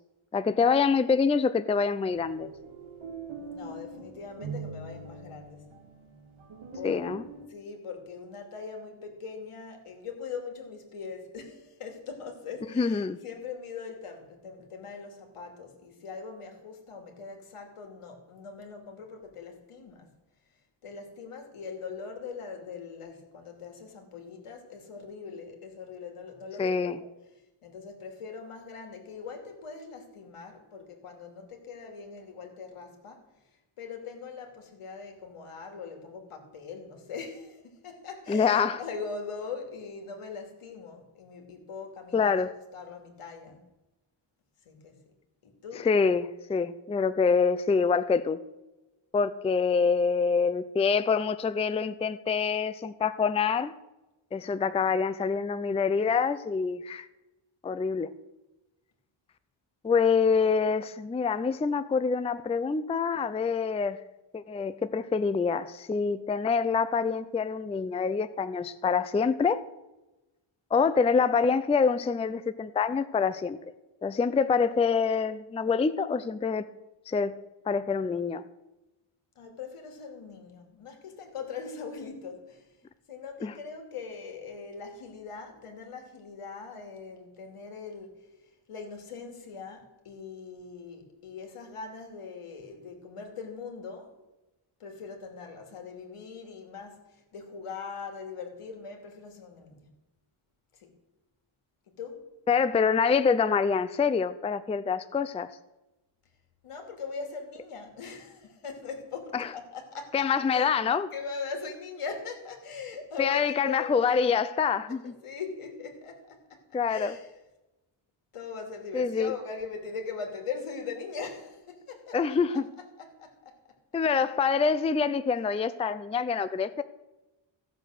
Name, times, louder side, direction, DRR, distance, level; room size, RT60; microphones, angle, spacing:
voice 1, 0.3-2.5 6.8-7.2 12.8-13.2 26.6-27.0 38.3-38.8 42.1-42.5 45.7-48.4 49.1-53.7 54.3-57.1 57.6-58.1 59.8-64.0 64.3-69.6 70.7-73.6 74.0-76.7 77.1-77.3 77.7-78.4 83.4-83.5 102.5-105.5 109.3-109.5 110.1-111.1 113.2-115.1 116.7-117.1 118.9-119.3 122.1-122.7 123.9-126.8, left 5 dB, 15° left, 13 dB, 0.4 m, -26 dB
sound 1, 2.1-7.5, right 4 dB, 70° right, 1.9 m, -42 dB
voice 2, 3.4-5.7 6.7-7.1 7.5-20.1 20.8-27.1 27.6-33.3 33.8-42.4 42.7-43.6 44.6-44.9 45.4-45.9 79.4-82.8 83.1-94.2 94.8-99.9 100.7-100.9 102.0-102.3 106.6-110.7 111.1-114.1 115.0-116.6 116.9-117.3 118.3-122.6 123.0-123.6, left 5 dB, 90° left, 3 dB, 2.7 m, -41 dB
15.0 x 7.7 x 6.5 m, 1.0 s
wide cardioid pair, 155°, 50 cm